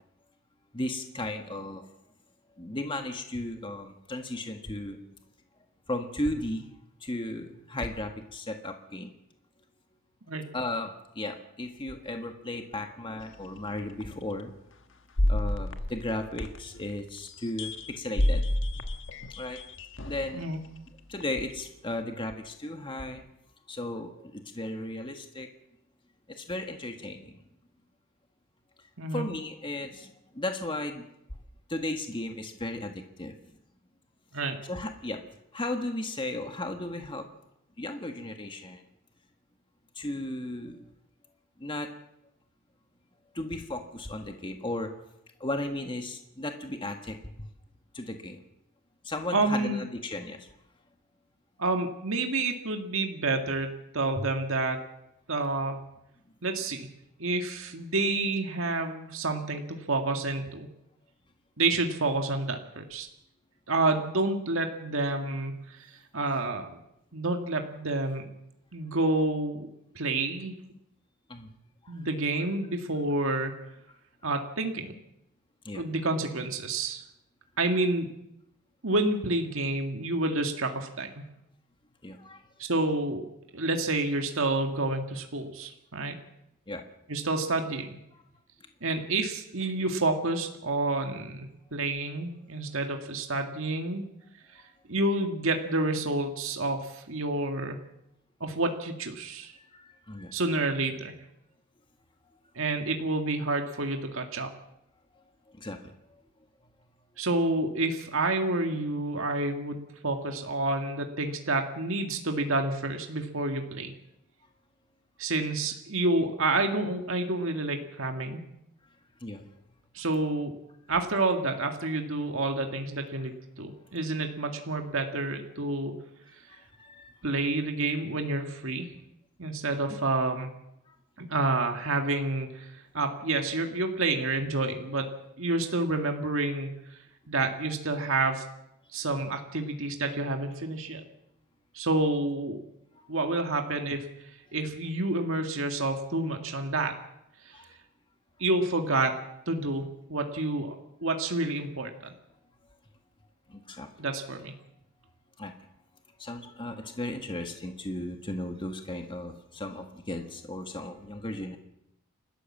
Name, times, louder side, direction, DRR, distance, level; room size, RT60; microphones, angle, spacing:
voice 1, 0.7-1.9 2.6-5.0 5.9-6.7 7.0-9.1 10.5-14.5 15.3-18.4 19.4-19.6 20.0-20.5 21.1-23.3 23.7-25.5 26.3-27.4 29.1-31.0 31.7-33.3 34.6-35.2 35.5-37.3 37.8-38.8 40.0-40.9 41.6-41.9 43.3-44.9 45.4-47.5 47.9-48.4 49.0-50.5 54.2-54.3 66.3-66.4 71.3-71.5 71.8-71.9 75.7-75.8 82.0-82.4 86.7-86.8 99.6-100.3 105.1-105.9 119.2-119.5 126.5-127.1 129.9-130.0 130.9-131.0 142.9-143.0 147.5-147.7 153.5-154.1 155.4-155.6 156.2-161.6, left 1 dB, 20° left, 5 dB, 1.6 m, -35 dB
sound 1, 13.2-13.3 14.0-14.1 15.2-16.8 17.3-20.4 21.2-21.3, left 1 dB, 55° left, 1.4 m, -29 dB
voice 2, 49.3-49.8 51.6-54.8 55.3-55.8 56.4-56.9 57.2-60.7 61.6-63.1 63.7-65.9 66.1-66.8 67.1-68.3 68.7-70.6 71.9-73.6 74.2-74.9 75.7-77.0 77.6-78.1 78.8-81.2 82.6-83.3 83.5-86.2 87.1-88.0 88.8-94.1 94.9-97.8 98.4-99.5 100.3-101.1 102.6-104.5 107.2-113.9 115.2-118.4 119.9-120.5 120.9-125.9 127.2-128.9 129.4-130.5 131.2-135.1 135.4-136.7 137.3-138.4 138.9-141.0 141.7-142.6 143.1-144.1 144.5-147.0 147.5-147.6 148.4-149.2 149.5-150.8 151.0-152.1 154.0-154.5, right 2 dB, 65° right, 4 dB, 1.9 m, -29 dB
29.5 x 13.0 x 7.3 m, 0.81 s
head